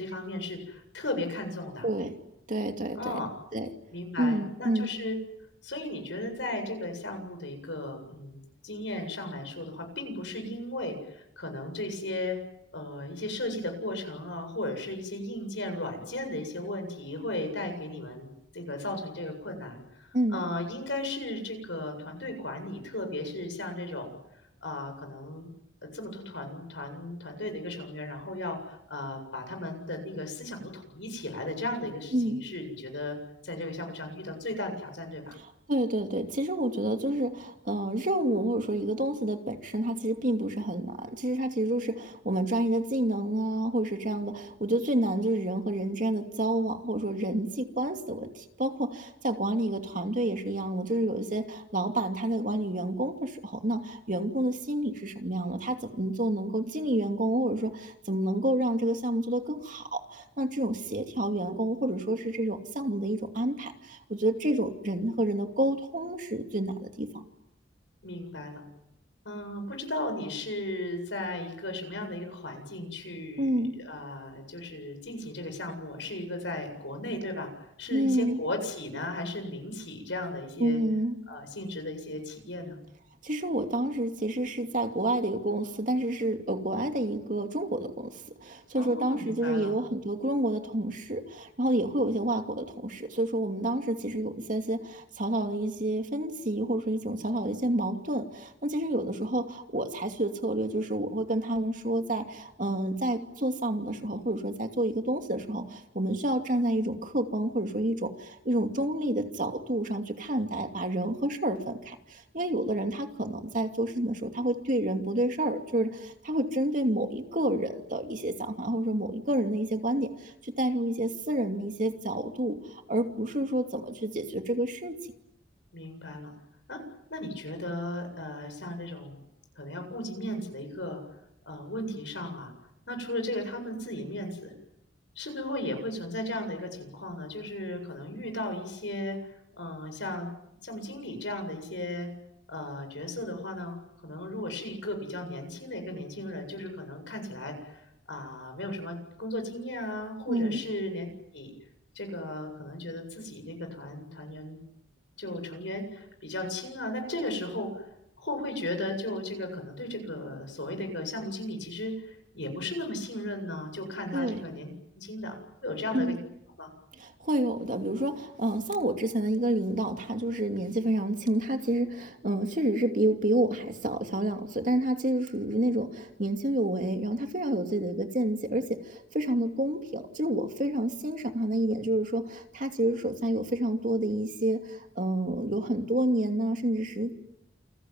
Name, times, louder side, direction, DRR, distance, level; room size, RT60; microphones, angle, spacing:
voice 1, 0.0-1.9 2.9-3.3 3.9-5.2 5.6-12.4 12.7-18.3 18.5-24.2 24.6-25.5 25.8-33.2 33.4-35.3 68.0-68.6 69.2-80.8 81.3-82.8 88.8-89.7 125.7-126.3 126.7-126.8 127.1-129.2 129.6-131.0 131.5-132.5 132.9-134.5 135.2-139.2 139.6-140.3 140.6-142.1 142.5-151.1 151.3-151.5 151.9-154.6 155.2-157.9 158.2-164.7 165.0-166.1 166.6-166.7, left 1 dB, 85° left, 6 dB, 7.8 m, -36 dB
voice 2, 2.5-3.1 3.5-3.7 4.2-4.9 20.1-20.4 32.1-32.4 35.7-67.2 73.4-73.8 77.9-78.4 80.6-81.2 83.2-125.0 150.3-150.6 164.1-164.4 165.9-166.2 167.0-187.1, right 1 dB, 45° right, 5 dB, 2.6 m, -29 dB
29.0 x 20.5 x 9.5 m, 0.82 s
head